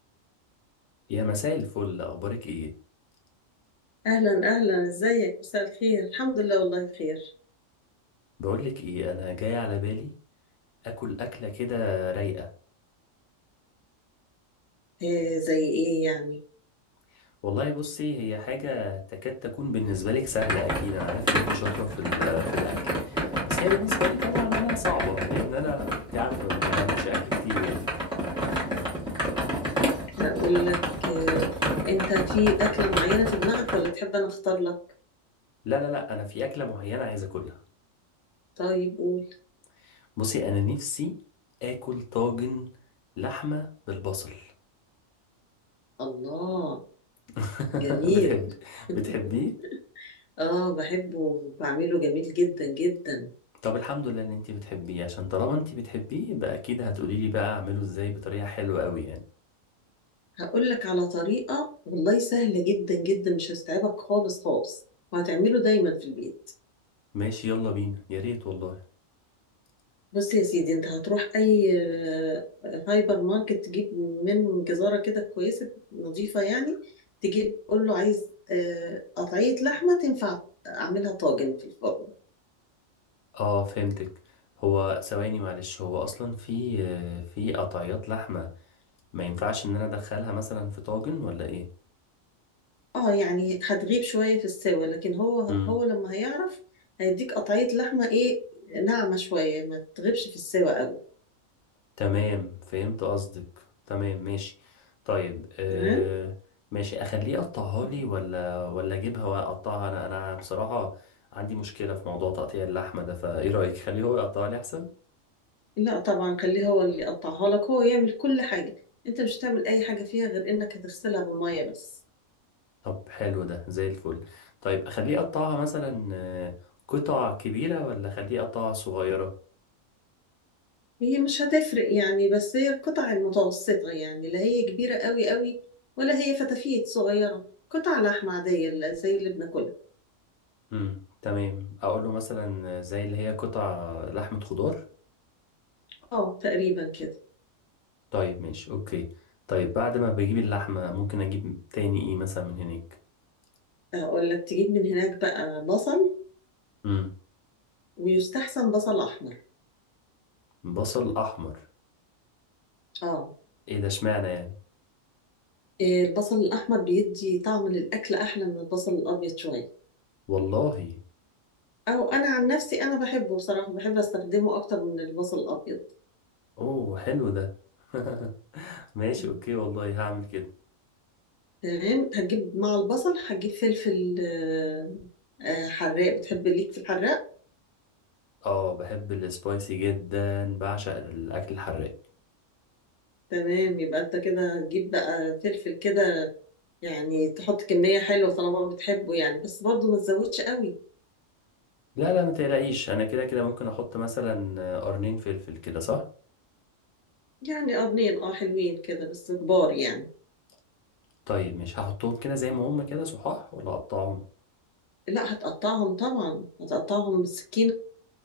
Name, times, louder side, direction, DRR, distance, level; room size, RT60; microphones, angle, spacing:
voice 1, 1.1-2.7 8.4-10.1 10.8-12.5 17.4-27.8 35.6-37.5 39.9-41.1 41.6-42.7 43.2-44.5 47.4-49.6 53.6-59.2 67.1-68.8 83.3-84.1 84.6-88.5 89.1-91.6 95.5-95.7 102.0-103.4 103.9-104.5 105.1-106.3 106.7-110.9 111.3-114.9 122.8-126.5 126.9-129.3 140.7-141.0 141.2-144.8 148.1-149.0 149.5-152.8 156.8-157.1 160.6-161.5 163.7-164.5 170.3-171.0 176.6-177.5 177.9-180.5 188.4-191.9 202.0-206.0 211.3-214.2, left 6 dB, 90° left, 5 dB, 1.1 m, -29 dB
voice 2, 4.0-7.3 15.0-16.4 30.2-31.5 31.8-34.7 38.6-39.3 46.0-46.8 47.8-48.3 48.9-49.1 50.0-53.3 60.4-64.8 65.1-66.3 70.1-76.8 77.2-78.2 78.5-80.4 80.6-81.6 81.8-82.0 92.9-96.6 97.0-98.4 98.7-101.0 105.7-106.1 107.8-108.0 115.8-118.7 119.0-121.9 131.0-135.6 136.0-137.4 137.7-139.7 146.1-147.1 153.9-156.1 158.0-159.4 163.0-163.3 165.8-169.6 171.9-175.8 179.2-179.4 181.6-185.0 185.4-187.2 193.3-196.3 196.8-200.7 207.4-210.1 215.1-217.7, left 2 dB, 65° left, 3 dB, 0.8 m, -26 dB
sound 1, 19.8-33.9, equal, 5° right, 0.8 m, -29 dB
2.6 x 2.4 x 2.3 m, 0.41 s
omnidirectional pair, 1.4 m